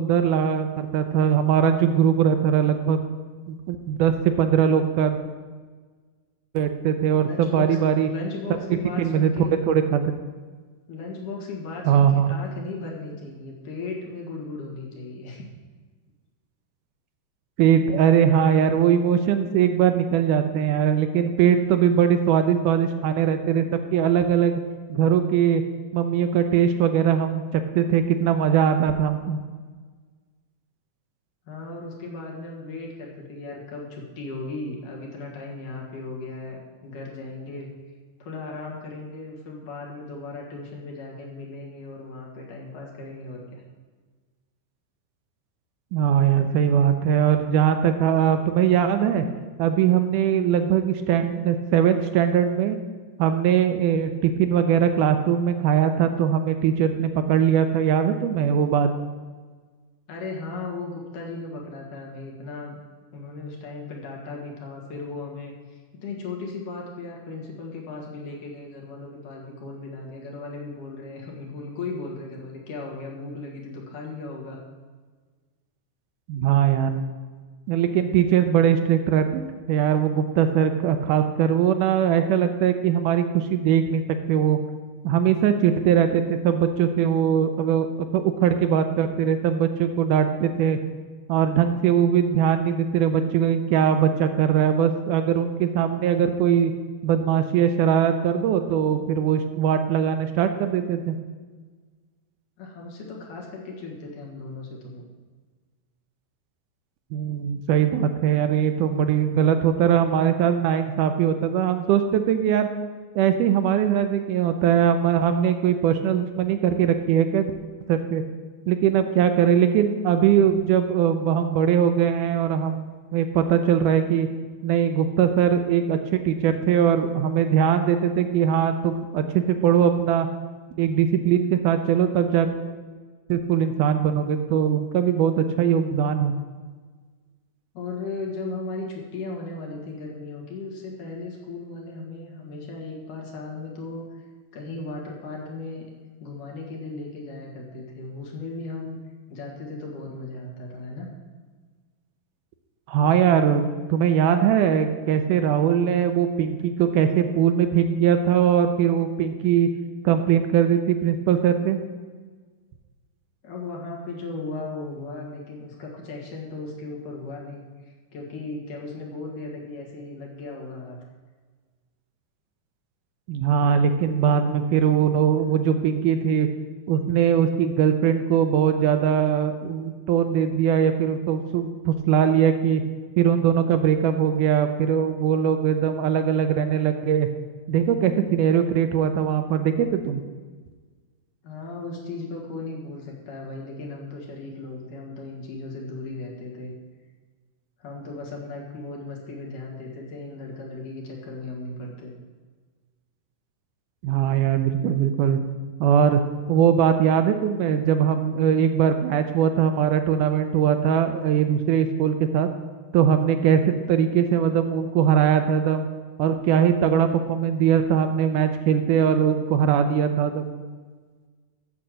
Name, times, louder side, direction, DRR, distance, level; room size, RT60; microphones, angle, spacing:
voice 1, 0.0-3.0 3.5-5.2 6.5-8.1 9.0-9.3 9.6-10.1 11.9-12.3 17.6-24.6 24.9-25.6 25.9-27.4 27.8-29.4 45.9-49.3 49.6-52.8 53.2-58.9 76.3-77.0 77.7-79.4 79.7-84.0 84.3-84.6 85.0-87.9 88.1-90.8 91.3-96.7 97.0-101.2 107.1-112.7 113.2-117.5 117.9-118.2 118.7-122.8 123.1-124.3 124.6-130.3 130.8-132.5 133.3-136.4 152.9-153.6 153.9-159.7 160.0-161.8 173.3-176.5 176.9-182.8 183.2-187.3 187.7-190.2 204.0-205.4 205.8-206.2 206.5-212.5 212.9-215.9 216.2-220.5, right 8 dB, 80° right, 8 dB, 2.0 m, -21 dB
voice 2, 7.3-9.6 10.9-15.5 31.5-37.7 38.2-43.6 60.1-62.8 63.1-74.6 102.6-105.0 137.7-144.1 144.5-145.8 146.2-149.0 149.3-151.1 163.4-171.0 191.4-196.7 197.8-202.1, left 3 dB, 70° left, -2 dB, 3.3 m, -36 dB
8.6 x 6.7 x 7.5 m, 1.4 s
omnidirectional pair, 3.9 m